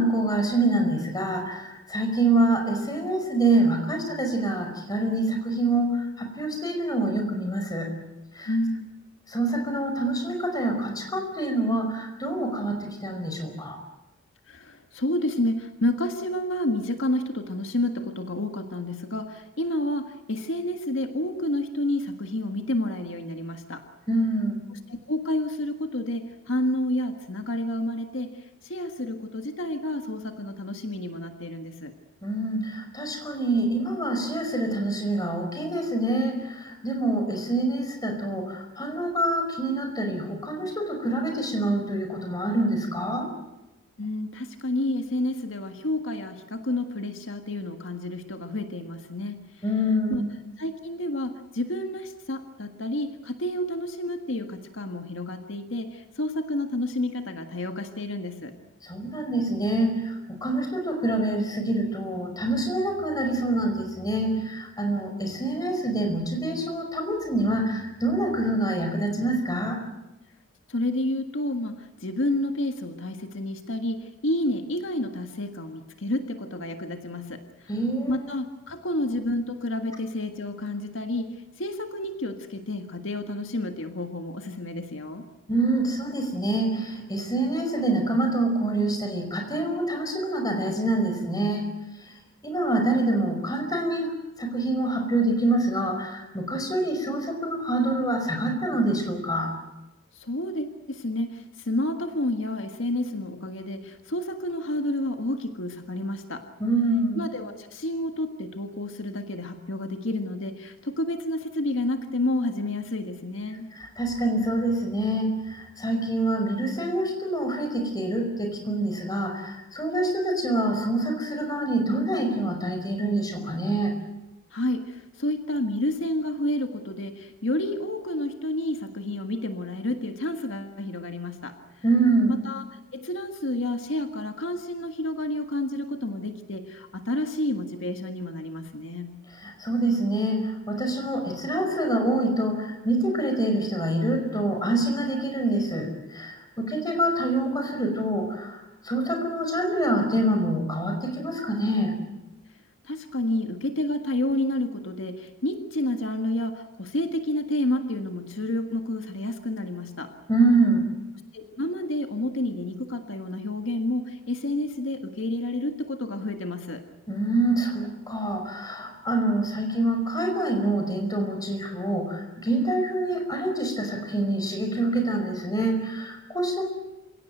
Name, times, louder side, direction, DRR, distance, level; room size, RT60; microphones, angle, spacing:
voice 1, 0.0-7.9 8.3-8.5 9.3-13.8 24.1-24.6 32.2-43.3 49.6-50.3 58.8-69.8 77.7-78.3 85.5-91.7 92.1-92.2 92.4-94.1 94.4-99.5 106.6-107.2 113.7-123.9 131.8-132.4 139.4-151.9 160.3-160.9 167.1-176.7, right 2 dB, 20° left, 4 dB, 5.1 m, -26 dB
voice 2, 8.5-8.9 14.5-23.8 24.9-31.9 44.0-49.6 50.1-50.2 50.6-58.5 70.7-77.7 78.1-85.2 100.1-106.4 107.1-113.7 124.5-131.6 132.3-132.6 132.9-139.2 152.8-160.1 161.3-166.8, left 1 dB, 75° left, 6 dB, 1.7 m, -30 dB
27.5 x 17.0 x 9.2 m, 1.0 s
head